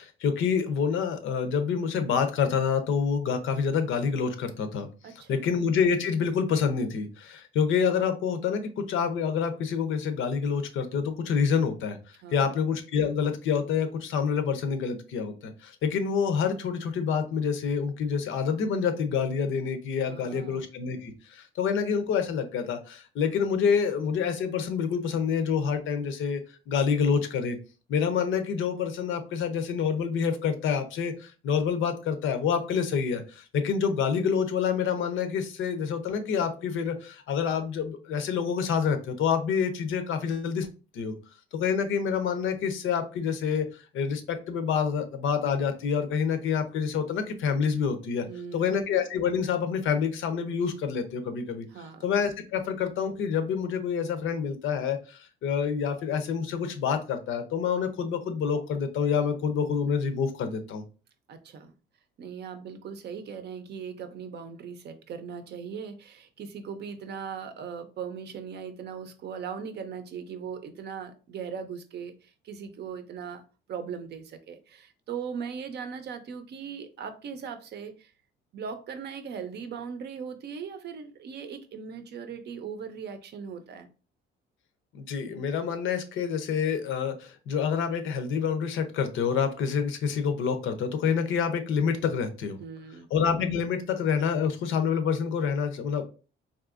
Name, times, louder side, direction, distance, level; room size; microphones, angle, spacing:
voice 1, 0.0-4.9 5.3-12.0 12.3-26.4 26.7-27.6 27.9-40.7 40.9-41.1 41.5-48.3 48.5-51.7 52.0-60.8 84.9-92.6 93.1-96.0, left 6 dB, 75° left, 0.6 m, -27 dB
voice 2, 5.0-5.5 12.2-12.6 20.1-20.6 48.3-48.8 51.7-52.0 61.3-61.7 62.2-73.4 73.7-78.1 78.5-83.9 92.6-93.1, right 6 dB, 55° right, 0.5 m, -39 dB
3.6 x 2.7 x 2.5 m
cardioid pair, 120°, 21 cm